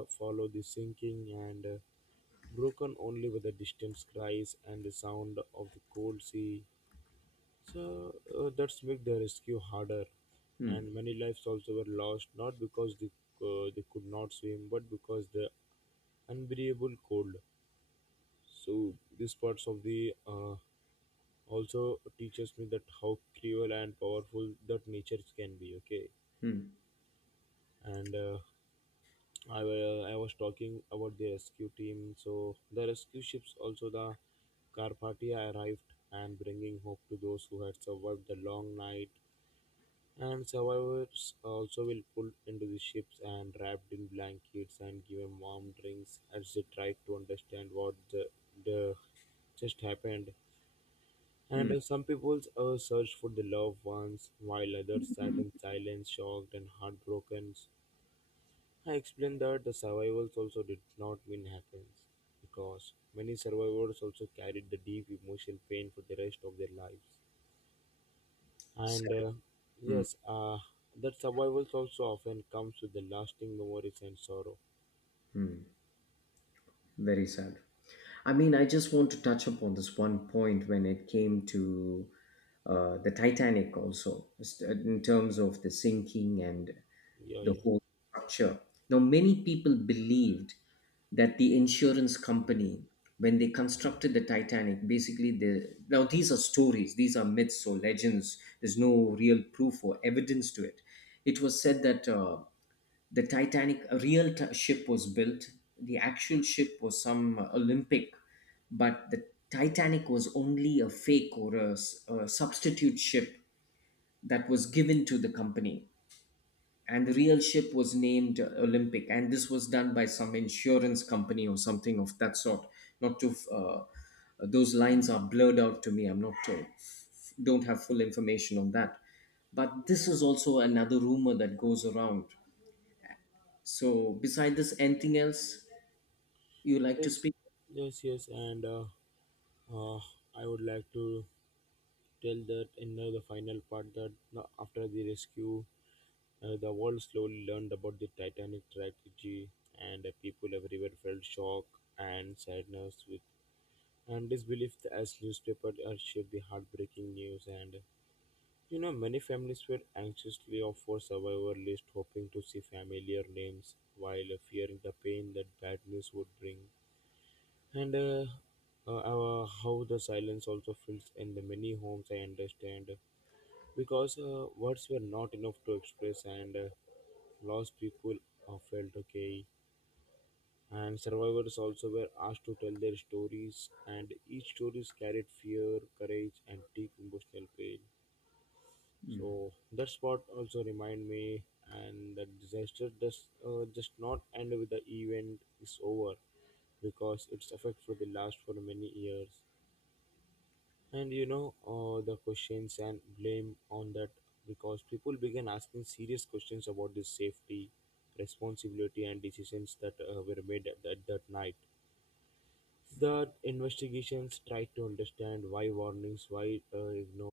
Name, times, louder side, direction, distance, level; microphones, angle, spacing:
voice 1, 0.0-1.8 2.5-5.7 5.9-6.6 7.7-10.1 10.7-13.1 13.4-15.5 16.3-17.4 18.5-20.6 21.5-23.2 23.4-26.1 27.8-28.4 29.5-34.2 34.7-35.8 36.1-39.1 40.2-46.0 46.3-48.3 48.5-49.0 49.6-50.3 51.5-57.6 58.8-61.8 62.5-67.0 68.8-69.4 69.8-70.7 70.9-74.6 87.2-87.6 137.0-137.1 137.7-138.9 139.7-141.2 142.2-145.6 146.4-148.9 149.2-149.5 149.8-151.6 152.0-153.2 154.1-157.8 158.7-163.7 164.0-166.7 167.7-168.4 168.9-173.0 173.8-176.7 177.4-178.2 178.5-179.4 180.7-187.8 189.2-196.2 196.8-199.3 200.9-204.1 204.5-207.7 208.2-211.5 212.9-217.3, right 1 dB, 40° right, 3.0 m, -40 dB
voice 2, 54.9-55.4 68.9-69.0 69.9-70.0 75.3-75.6 77.0-77.6 78.0-82.1 82.7-86.8 87.4-87.8 88.1-88.6 88.9-90.5 91.1-92.9 93.2-100.7 101.3-102.5 103.1-105.5 105.8-108.1 108.7-113.4 114.2-115.8 116.9-123.9 124.4-126.7 127.4-129.0 129.5-132.3 133.0-133.2 133.7-135.8 136.6-137.3 173.5-173.6 189.0-189.3, left 2 dB, 75° left, 1.1 m, -30 dB
head